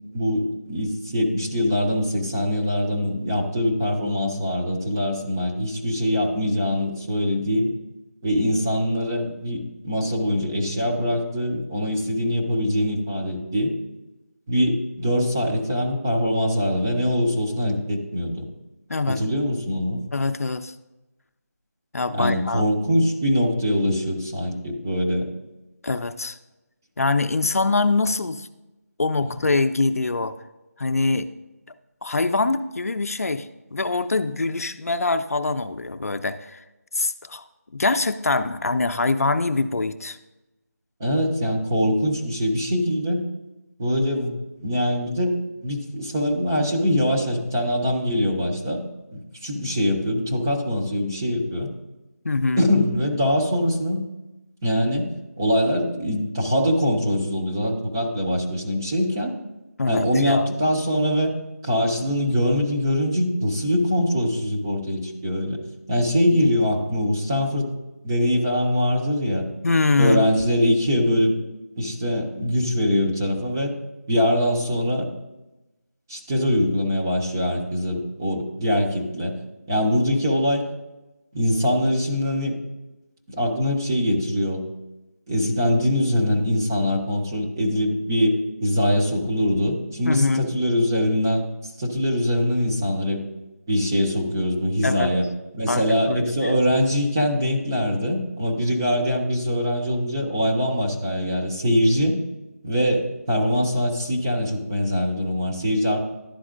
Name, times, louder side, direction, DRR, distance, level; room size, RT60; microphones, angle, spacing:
voice 1, 0.1-7.7 8.2-13.7 14.5-18.5 19.1-20.0 22.1-25.3 41.0-43.2 43.8-44.3 44.6-48.8 49.1-51.7 52.6-54.0 54.6-55.1 55.4-59.3 59.9-61.3 61.6-65.6 65.9-67.7 68.0-69.5 70.0-71.3 71.8-73.7 74.1-75.1 76.1-79.3 79.7-80.7 81.3-82.5 83.3-84.6 85.3-91.4 91.8-93.2 93.7-95.3 95.5-102.2 102.6-106.0, equal, 10° right, -2 dB, 0.5 m, -23 dB
voice 2, 18.9-19.2 20.1-20.7 21.9-22.6 25.8-26.4 27.0-28.5 29.0-30.4 30.8-31.3 32.0-36.6 36.9-37.4 37.7-40.2 52.2-52.6 59.8-60.5 69.6-70.2 90.0-90.5 94.8-95.1 95.7-96.5, left 3 dB, 60° left, 11 dB, 0.5 m, -23 dB
11.5 x 4.2 x 2.5 m, 1.0 s
figure-of-eight pair, 170°, 9 cm